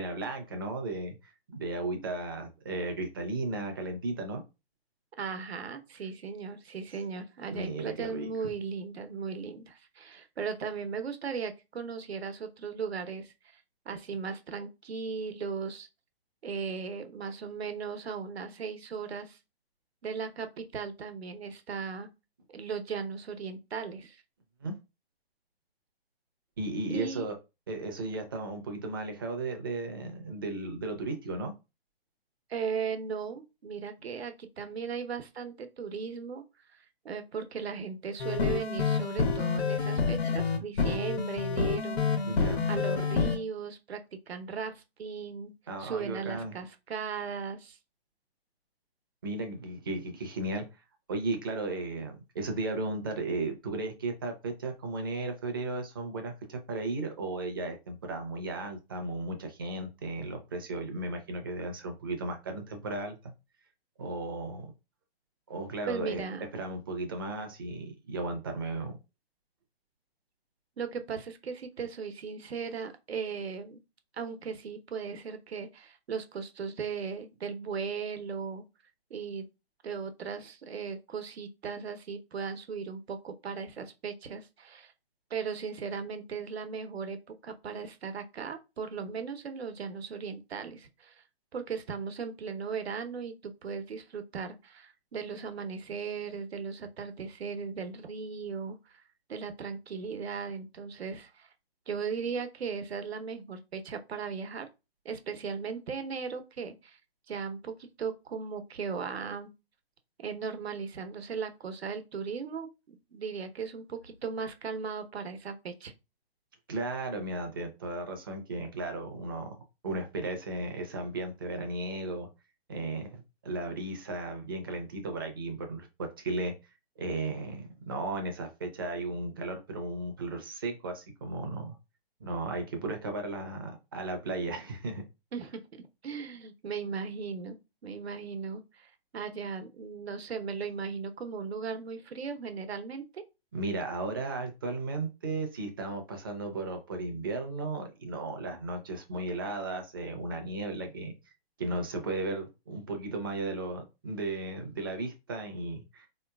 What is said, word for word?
blanca, ¿no? De, de agüita eh, cristalina, calentita, ¿no? Ajá, sí, señor, sí, señor. Allá hay Mira qué playas rico. muy lindas, muy lindas. Pero también me gustaría que conocieras otros lugares así más tranquilos, eh, más o menos a unas seis horas de la capital también está los Llanos Orientales. Ujú. Y, y Y eso, e- eso ya está un poquito más alejado de, de, del- de lo turístico, ¿no? eh, no, mira que aquí también hay bastante turismo, eh, porque la gente suele venir sobre todo en esas fechas, diciembre, enero, Ya. a los ríos, practican rafting, Ah, qué suben a las bacán. cascadas. Mira, qué, qué- qué- qué genial. Oye, claro, eh, eso te iba a preguntar, eh, ¿tú crees que estas fechas como enero, febrero son buenas fechas para ir o ya es temporada muy alta, mu- mucha gente, los precios yo me imagino que deben ser un poquito más caros en temporada alta? O, o Pues claro, eh, mira, esperarme un poquito más y, y aguantarme. lo que pasa es que si te soy sincera, eh, aunque sí puede ser que los costos de, del vuelo y de otras eh, cositas así puedan subir un poco para esas fechas, pero sinceramente es la mejor época para estar acá, por lo menos en los llanos orientales, porque estamos en pleno verano y tú puedes disfrutar de los amaneceres, de los atardeceres, del río, de la tranquilidad. Entonces, yo diría que esa es la mejor fecha para viajar, especialmente enero, que ya un poquito como que va eh, normalizándose la cosa del turismo, diría que es un poquito más calmado para esa fecha. Claro, mira, tienes toda la razón que, claro, uno, uno espera ese, ese ambiente veraniego, eh, la brisa bien calentito por aquí, por, por Chile. Eh, no, en esa fecha hay un calor, pero un calor seco, así como no, no, hay que puro escapar a la, a la playa. Me imagino, me imagino. Allá, no sé, me lo imagino como un lugar muy frío generalmente. Mira, ahora actualmente sí estamos pasando por, por invierno y no, las noches muy heladas, eh, una niebla que, que no se puede ver un poquito más allá de, lo, de, de la vista y,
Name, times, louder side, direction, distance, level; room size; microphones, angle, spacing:
voice 1, 0.0-4.4 7.5-8.3 24.6-24.8 26.6-27.3 27.7-31.5 42.2-42.7 45.7-46.5 49.2-50.7 51.1-63.3 64.0-64.7 65.5-66.2 66.5-68.9 116.7-119.6 119.8-122.3 122.7-126.5 127.0-131.8 132.2-135.0 143.5-151.1 151.6-156.1, right 2 dB, 20° right, 0.4 m, -35 dB
voice 2, 5.2-13.6 13.9-15.9 16.4-19.4 20.0-22.1 22.5-24.2 26.9-27.3 32.5-36.4 36.7-42.0 42.7-45.5 45.8-47.8 65.9-66.5 70.8-73.8 74.1-78.7 79.1-79.5 79.8-84.9 85.3-91.2 91.5-99.0 99.3-101.5 101.9-104.7 105.0-107.0 107.3-109.5 110.2-115.9 135.3-143.2, right 5 dB, 80° right, 0.8 m, -37 dB
sound 1, 38.2-43.4, left 5 dB, 85° left, 0.9 m, -28 dB
3.8 x 2.9 x 2.3 m
hypercardioid pair, 160°, 31 cm